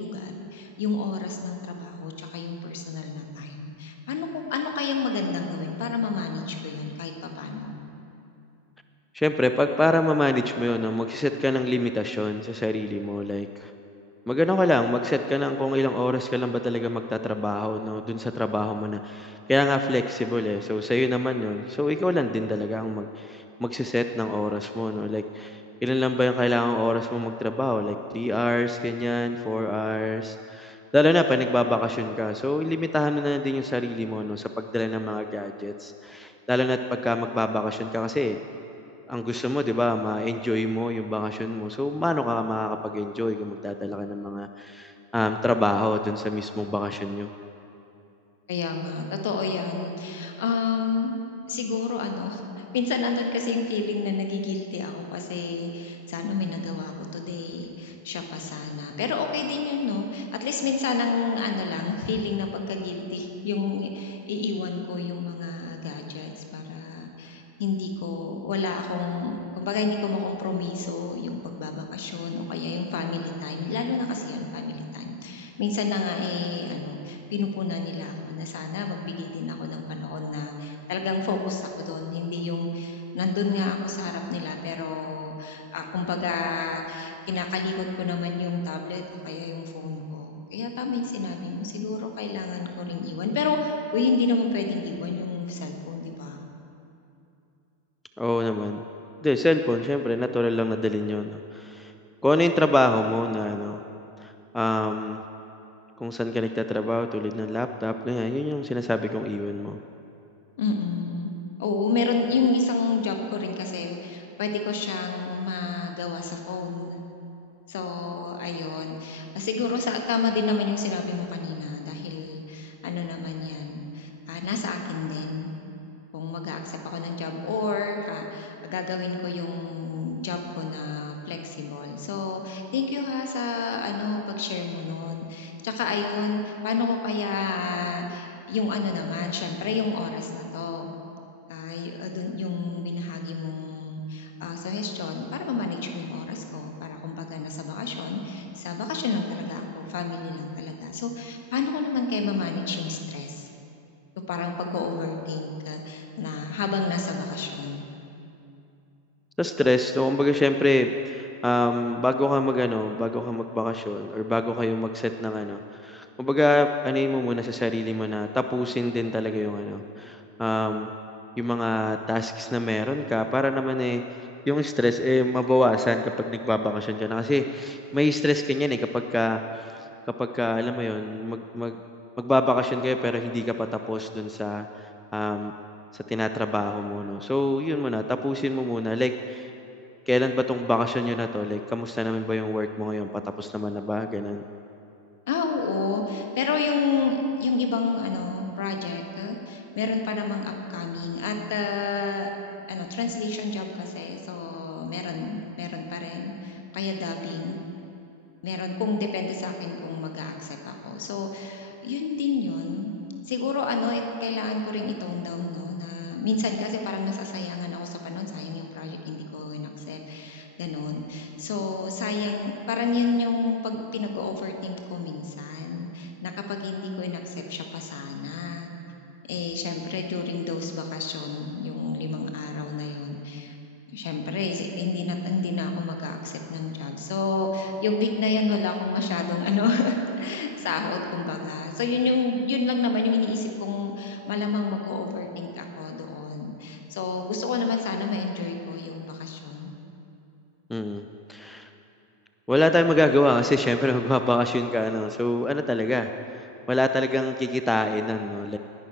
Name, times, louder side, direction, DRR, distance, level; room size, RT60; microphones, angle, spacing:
voice 1, 0.0-7.8 48.5-51.2 51.5-96.5 110.6-111.3 111.6-117.0 117.7-125.5 126.1-140.9 141.5-153.5 154.3-157.8 195.3-202.3 202.7-207.6 208.4-213.0 213.3-228.7 229.3-233.5 233.9-249.7, left 4 dB, 55° left, 5 dB, 1.4 m, -29 dB
voice 2, 9.1-13.7 14.3-38.4 39.1-47.3 98.2-98.8 99.2-101.9 102.2-103.8 104.2-105.2 106.0-109.8 159.4-170.9 171.4-174.0 174.5-179.4 180.2-181.8 182.2-185.5 185.9-189.5 190.1-194.4 250.7-251.0 251.3-251.7 252.5-256.1 256.4-258.6, left 1 dB, 5° left, 7 dB, 0.6 m, -25 dB
19.5 x 10.5 x 4.4 m, 2.7 s
figure-of-eight pair, 90°, 0 cm